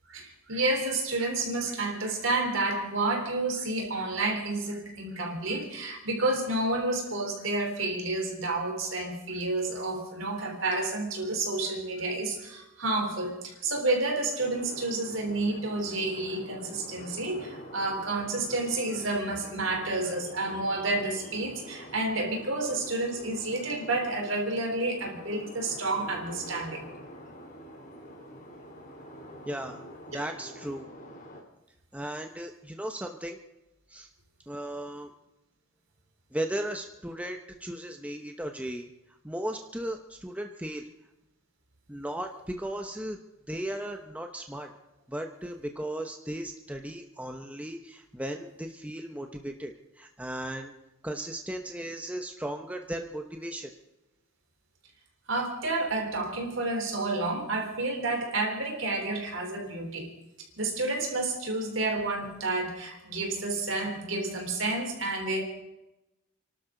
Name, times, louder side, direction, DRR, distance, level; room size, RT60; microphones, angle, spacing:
voice 1, 0.1-26.8 55.3-60.1 60.6-65.4, right 2 dB, 70° right, 2 dB, 3.9 m, -30 dB
sound 1, 14.4-31.4, equal, 40° left, 3.3 m, -46 dB
voice 2, 29.5-29.8 30.1-30.9 31.9-33.4 33.9-34.1 34.5-35.1 36.3-38.9 39.2-40.9 41.9-43.2 43.5-44.7 45.1-50.7 51.0-53.7, right 1 dB, 5° right, 4 dB, 0.9 m, -36 dB
29.5 x 12.5 x 3.9 m, 0.95 s
head